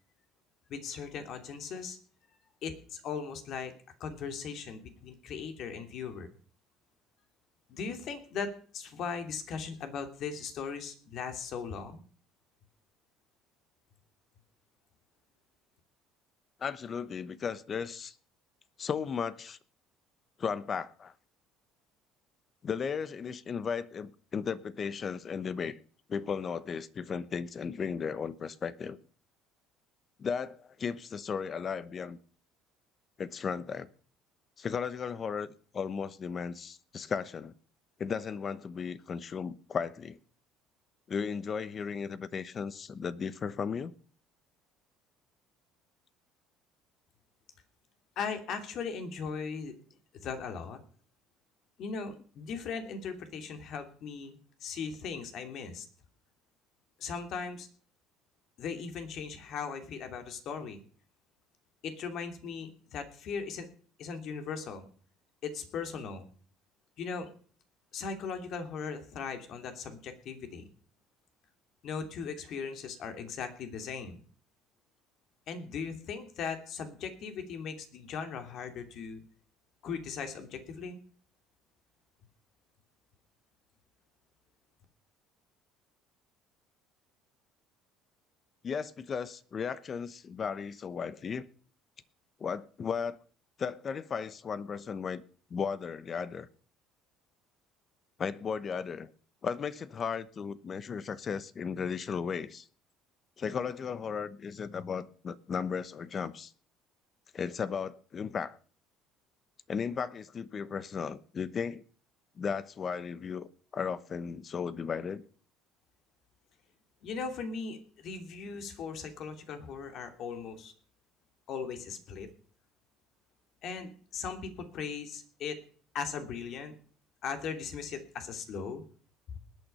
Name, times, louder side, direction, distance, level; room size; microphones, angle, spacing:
voice 1, 0.7-2.0 2.6-3.7 4.0-6.3 7.7-12.0 48.2-49.7 50.1-50.8 51.8-55.9 57.0-57.7 58.6-60.8 61.8-63.7 64.0-64.9 65.4-66.3 67.0-67.3 67.9-70.7 71.8-74.2 75.5-79.2 79.8-81.0 117.0-120.7 121.5-122.3 123.6-125.6 125.9-126.7 127.2-128.8 129.3-129.4, left 6 dB, 55° left, 2.9 m, -38 dB
voice 2, 16.6-18.1 18.8-19.6 20.4-21.1 22.6-25.8 26.1-29.0 30.2-32.2 33.2-33.9 34.6-37.5 38.0-40.2 41.1-43.9 88.6-91.5 92.4-93.2 93.6-95.2 95.5-96.5 98.2-99.1 99.4-102.7 103.4-106.5 107.3-108.6 109.7-111.8 112.4-115.2, left 6 dB, 35° left, 0.9 m, -35 dB
19.5 x 9.0 x 5.5 m
cardioid pair, 125°, 0 cm